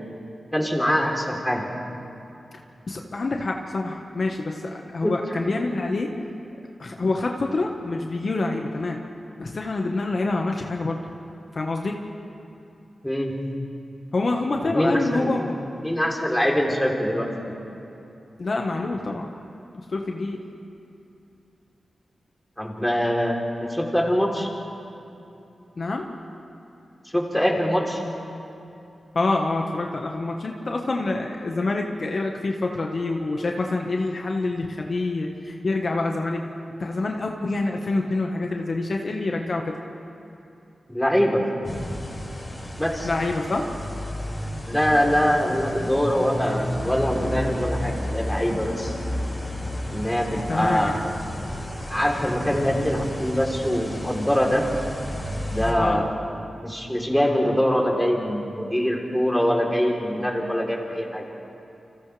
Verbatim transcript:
ما كانش معاه أحسن حاجة. بُص عندك حق صح، ماشي بس هو كان بيعمل اللي عليه خ هو خد فترة مش بييجي له لعيبة تمام، بس إحنا جبنا له لعيبة ما عملش حاجة برضه، فاهم قصدي؟ إمم. هو هم طلعوا مين قالوا إن هو أحسن مين أحسن لعيب أنت شايفه دلوقتي؟ لأ معلول طبعًا، أسطورة الجيل. طب شُفت آخر ماتش؟ نعم؟ شُفت آخر ماتش؟ آه، آه، اتفرجت على آخر ماتش، أنت أصلًا الزمالك إيه رأيك فيه الفترة دي، وشايف مثلًا إيه الحل اللي يخلّيه يرجع بقى زمالك بتاع زمان أوي يعني ألفين واتنين والحاجات اللي زي دي، شايف إيه اللي يرجّعه كده؟ لعيبة. بس. لعيبة صح؟ لا لا لا إدارة ولا ولا مدرب ولا حاجة، هي لعيبة بس. إن هي تبقى تمام. عارفة المكان اللي هي بتلعب فيه بس ومقدّرة ده، ده آه. مش مش جاي من إدارة ولا جاي من مدير كورة ولا جاي من مدرب ولا جاي من أي حاجة.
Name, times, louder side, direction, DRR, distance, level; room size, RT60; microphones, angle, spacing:
voice 1, 0.5-1.7 5.0-5.4 13.0-13.3 14.6-15.3 15.8-17.6 22.6-23.4 23.6-24.5 27.1-28.0 40.9-41.4 42.8-43.1 44.6-49.0 49.9-50.9 51.9-54.7 55.5-56.1 56.6-61.2, equal, 5° left, -1 dB, 3.6 m, -23 dB
voice 2, 2.9-6.1 6.8-9.0 9.4-11.0 11.5-12.0 14.1-15.4 18.4-19.3 19.9-20.4 25.8-26.1 29.1-36.5 36.8-39.8 43.0-43.7 50.5-51.0 55.8-56.0, left 2 dB, 55° left, 1 dB, 1.4 m, -26 dB
sound 1, 41.6-55.7, left 1 dB, 25° left, 5.5 m, -32 dB
29.5 x 26.5 x 3.4 m, 2.8 s
wide cardioid pair, 75°, 0 cm